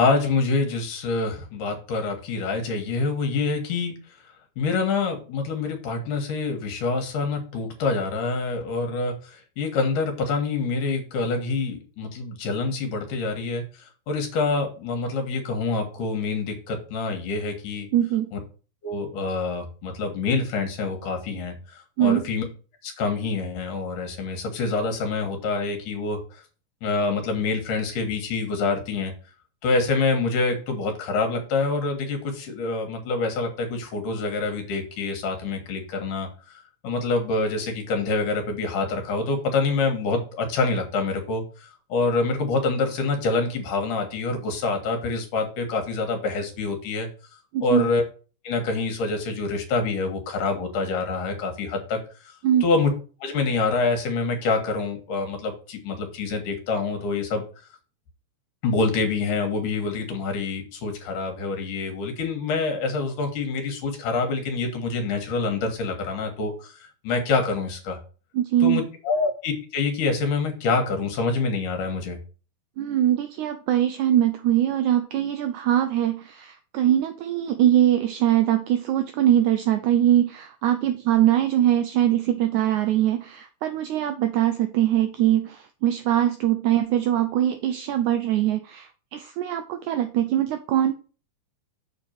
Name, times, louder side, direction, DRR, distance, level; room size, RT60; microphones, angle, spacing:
voice 1, 0.0-3.9 4.6-17.9 18.3-18.4 18.8-22.4 22.8-26.4 26.8-29.1 29.6-47.1 47.6-48.0 48.4-52.3 52.6-52.9 53.2-57.4 58.6-66.8 67.0-68.0 68.6-72.2, left 3 dB, 70° left, 4 dB, 2.9 m, -26 dB
voice 2, 17.9-18.3 22.0-22.2 47.5-47.9 52.4-52.6 68.3-68.8 72.8-90.9, right 11 dB, 80° right, 8 dB, 1.7 m, -22 dB
7.0 x 4.4 x 5.7 m, 0.37 s
omnidirectional pair, 4.0 m